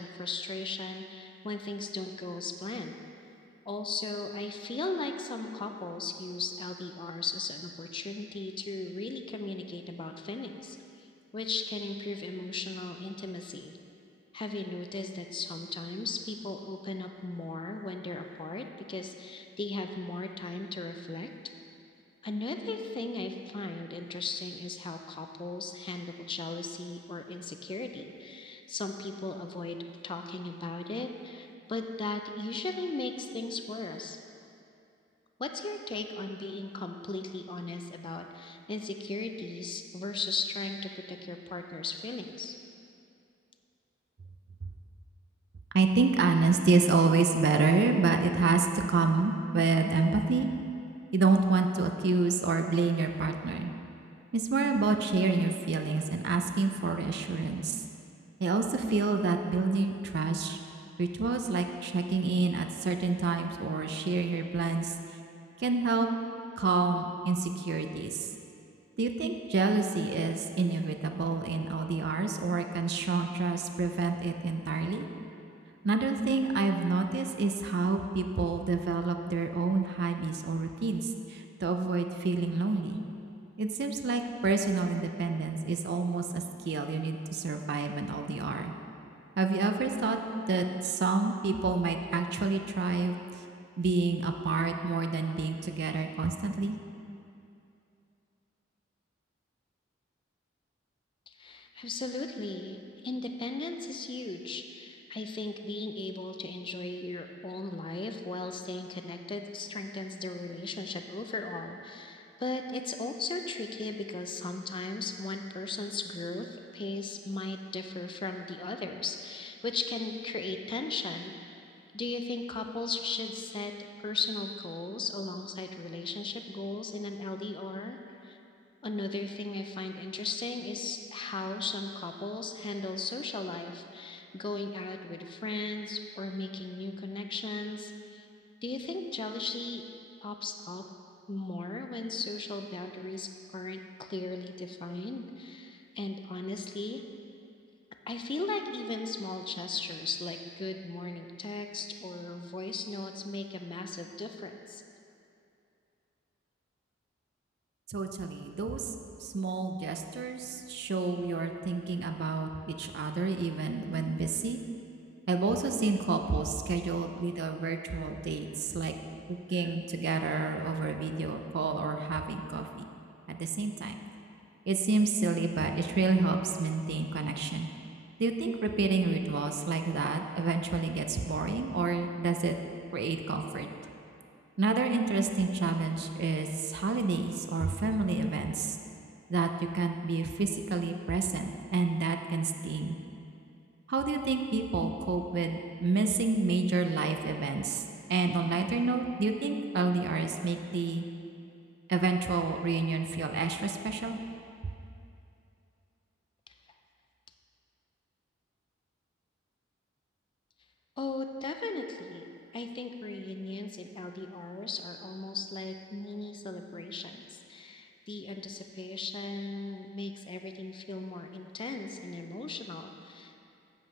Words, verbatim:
frustration when things don't go as planned. Also, I feel like some couples use L D Rs as an opportunity to really communicate about feelings, which can improve emotional intimacy. Have you noticed that sometimes people open up more when they're apart because they have more time to reflect? Another thing I find interesting is how couples handle jealousy or insecurity. Some people avoid talking about it, but that usually makes things worse. What's your take on being completely honest about insecurities versus trying to protect your partner's feelings? I think honesty is always better, but it has to come with empathy. You don't want to accuse or blame your partner. It's more about sharing your feelings and asking for reassurance. I also feel that building trust rituals like checking in at certain times or sharing your plans can help calm insecurities. Do you think jealousy is inevitable in L D Rs or can strong trust prevent it entirely? Another thing I've noticed is how people develop their own hobbies or routines to avoid feeling lonely. It seems like personal independence is almost a skill you need to survive an L D R. Have you ever thought that some people might actually thrive being apart more than being together constantly? Absolutely. Independence is huge. I think being able to enjoy your own life while staying connected strengthens the relationship overall. But it's also tricky because sometimes one person's growth pace might differ from the others, which can create tension. Do you think couples should set personal goals alongside relationship goals in an L D R? Another thing I find interesting is how some couples handle social life, going out with friends or making new connections. Do you think jealousy pops up more when social boundaries aren't clearly defined? And honestly, I feel like even small gestures like good morning text or voice notes make a massive difference. Totally. Those small gestures show you're thinking about each other even when busy. I've also seen couples schedule little virtual dates like cooking together over video call or having coffee at the same time. It seems silly, but it really helps maintain connection. Do you think repeating rituals like that eventually gets boring or does it create comfort? Another interesting challenge is holidays or family events that you can't be physically present and that can sting. How do you think people cope with missing major life events? And on lighter note, do you think L D Rs make the eventual reunion feel extra special? Oh, definitely. I think reunions in L D Rs are almost like mini celebrations. The anticipation makes everything feel more intense and emotional.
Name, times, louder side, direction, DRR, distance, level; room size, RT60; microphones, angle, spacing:
voice 1, 0.0-2.9 3.7-11.1 11.3-13.8 14.3-21.3 22.2-34.2 35.4-42.6 101.3-102.8 103.0-121.3 121.9-123.7 124.0-128.4 128.8-138.3 138.6-139.8 140.2-140.8 141.3-147.0 148.1-154.8 206.5-206.6 211.0-223.4, left 3 dB, 30° left, 6 dB, 0.4 m, -37 dB
voice 2, 45.7-50.5 51.1-53.7 54.3-57.8 58.4-60.6 61.0-64.9 65.6-66.1 66.6-68.3 69.0-75.1 75.8-83.0 83.6-88.7 89.4-90.2 90.5-93.1 93.8-96.8 157.9-158.8 159.2-164.6 165.3-168.9 169.3-172.8 173.3-173.9 174.7-177.7 178.2-182.5 182.9-183.7 184.6-188.8 189.3-193.0 193.9-197.8 198.1-201.0 201.9-204.2, right 3 dB, 60° right, 6 dB, 0.4 m, -29 dB
9.8 x 7.7 x 3.2 m, 2.6 s
head